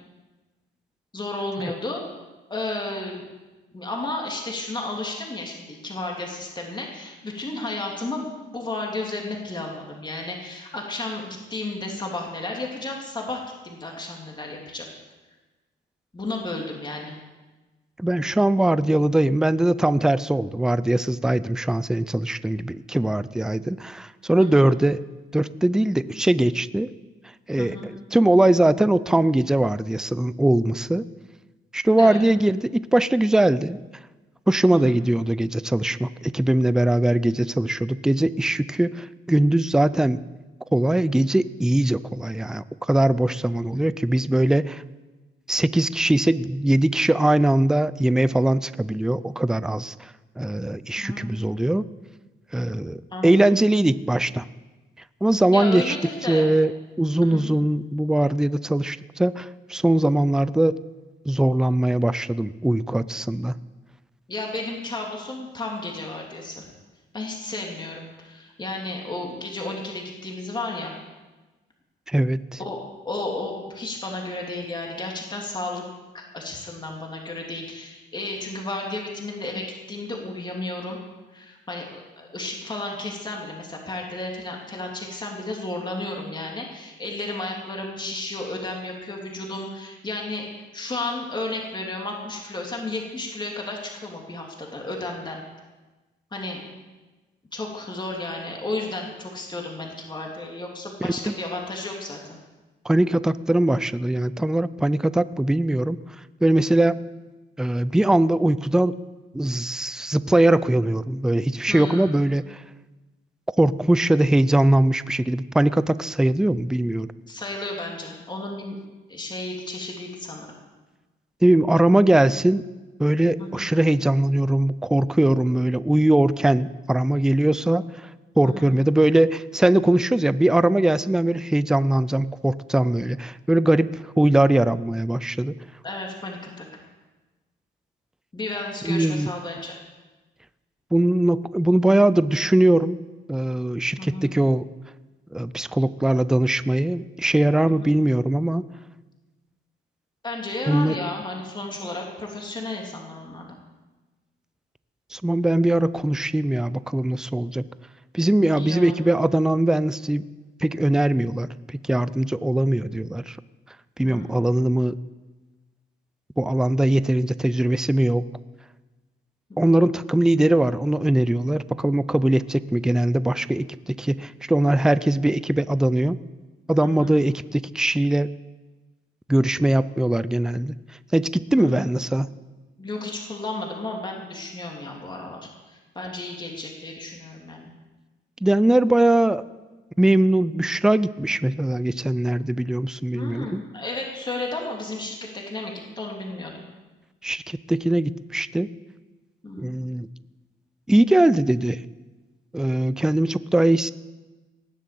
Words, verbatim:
zor olmuyordu. Eee, ama işte şuna alıştım ya şimdi iki vardiya sistemine. Bütün hayatımı bu vardiya üzerine planladım. Yani akşam gittiğimde sabah neler yapacağım, sabah gittiğimde akşam neler yapacağım. Buna böldüm yani. Ben şu an vardiyalıdayım. Bende de tam tersi oldu. Vardiyasızdaydım. Şu an senin çalıştığın gibi iki vardiyaydı. Sonra dörde, dörtte değil de üçe geçti. Hı E, hı. Tüm olay zaten o tam gece vardiyasının olması. İşte vardiya Evet. girdi. İlk başta güzeldi. Hoşuma da gidiyordu gece çalışmak. Ekibimle beraber gece çalışıyorduk. Gece iş yükü gündüz zaten kolay, gece iyice kolay yani. O kadar boş zaman oluyor ki biz böyle sekiz kişi ise yedi kişi aynı anda yemeğe falan çıkabiliyor. O kadar az e, iş yükümüz Hmm, oluyor. E, Anladım. Eğlenceliydi ilk başta. Ama zaman Ya öyledir de. geçtikçe Hı uzun hı. uzun bu vardiyada çalıştıkça son zamanlarda zorlanmaya başladım uyku açısından. Ya benim kabusum tam gece vardiyası. Ben hiç sevmiyorum. Yani o gece on ikide gittiğimiz var ya. Evet. O, o, o hiç bana göre değil yani. Gerçekten sağlık açısından bana göre değil. E, çünkü vardiya bitiminde eve gittiğimde uyuyamıyorum. Hani ışık falan kessem bile mesela perdeleri falan, falan çeksem bile zorlanıyorum yani. Ellerim ayaklarım şişiyor, ödem yapıyor vücudum. Yani şu an örnek veriyorum altmış kiloysam yetmiş kiloya kadar çıkıyor mu bir haftada ödemden. Hani çok zor yani. O yüzden çok istiyordum ben iki vardiyayı. Yoksa Benim de başka bir avantajı yok zaten. panik ataklarım başladı. Yani tam olarak panik atak mı bilmiyorum. Böyle mesela e, bir anda uykudan z- zıplayarak uyanıyorum. Böyle hiçbir şey yok ama Hmm. böyle korkmuş ya da heyecanlanmış bir şekilde. Bu panik atak sayılıyor mu bilmiyorum. Sayılıyor bence. Onun bir şey çeşidiydi sanırım. Ne bileyim arama gelsin Hı böyle hı. aşırı heyecanlanıyorum, korkuyorum böyle uyuyorken arama geliyorsa Hı hı. korkuyorum ya da böyle seninle konuşuyoruz ya bir arama gelsin ben böyle heyecanlanacağım, korkacağım böyle. Böyle garip huylar yaranmaya başladı. Evet, panik atak. Bir yanlış görüşme Bilmiyorum. sağlayınca. Bunu, bunu bayağıdır düşünüyorum. Ee, Hı hı. şirketteki o e, psikologlarla danışmayı. İşe yarar Hı mı hı. bilmiyorum ama Bence yarar bunlar, ya. Hani sonuç olarak profesyonel insanlar onlar da. o zaman ben bir ara konuşayım ya bakalım nasıl olacak. Bizim ya bizim Ya ekibe Adana Mühendisliği pek önermiyorlar. Pek yardımcı olamıyor diyorlar. hı Bilmiyorum hı. alanını mı bu alanda yeterince tecrübesi mi yok. Onların takım lideri var. Onu öneriyorlar. Bakalım o kabul edecek mi? Genelde başka ekipteki işte onlar herkes bir ekibe adanıyor. Hı hı. Adanmadığı ekipteki kişiyle görüşme yapmıyorlar genelde. Sen hiç gittin mi Wellness'a? Yok hiç kullanmadım ama ben düşünüyorum ya bu aralar. Bence iyi gelecek diye düşünüyorum yani. Gidenler bayağı memnun. Büşra gitmiş mesela geçenlerde biliyor musun bilmiyorum. Hmm, evet söyledi ama bizim şirkettekine mi gitti onu bilmiyordum. Şirkettekine gitmişti. Hmm. Hmm, iyi geldi dedi. Ee, kendimi çok daha iyi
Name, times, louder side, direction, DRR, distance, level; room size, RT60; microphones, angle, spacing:
voice 1, 1.1-2.1 2.5-3.2 3.7-8.3 8.5-14.9 16.1-17.2 24.4-24.6 27.6-27.9 32.0-32.2 34.7-34.9 51.0-51.4 53.1-53.4 55.5-56.5 57.2-57.5 64.3-66.7 67.1-71.0 72.6-72.8 73.0-75.8 76.1-81.0 81.3-90.5 90.7-95.4 96.3-96.6 97.5-102.4 111.7-112.2 117.3-118.8 119.1-120.5 123.4-123.7 128.4-128.7 135.8-136.7 138.3-139.8 144.0-144.3 147.7-147.9 150.2-153.5 158.5-159.0 164.0-164.4 169.5-169.8 177.0-177.1 181.5-181.8 182.8-187.7 193.1-196.6 199.4-199.8, left 2 dB, 20° left, 0 dB, 2.9 m, -33 dB
voice 2, 18.0-25.0 25.3-26.9 27.5-31.1 31.7-33.8 34.5-40.2 40.7-44.8 45.5-50.1 50.4-51.9 52.5-54.5 55.2-56.0 56.3-56.7 57.0-60.8 61.3-63.6 72.1-72.6 101.0-101.3 102.8-106.0 106.4-107.0 107.6-108.9 109.3-112.6 113.6-117.1 121.4-122.6 123.0-128.1 128.4-135.6 138.8-139.3 140.9-143.0 143.3-144.6 145.3-148.6 150.7-151.0 155.1-157.6 158.1-160.3 160.6-163.4 164.0-165.0 166.4-168.3 169.6-176.2 176.7-178.3 179.3-180.7 181.1-182.3 188.4-189.4 190.0-193.6 197.2-198.7 199.6-200.1 200.9-201.8 202.5-203.9, right 1 dB, 5° right, 16 dB, 0.5 m, -21 dB
18.5 x 7.7 x 7.6 m, 1.2 s
cardioid pair, 90°, 20 cm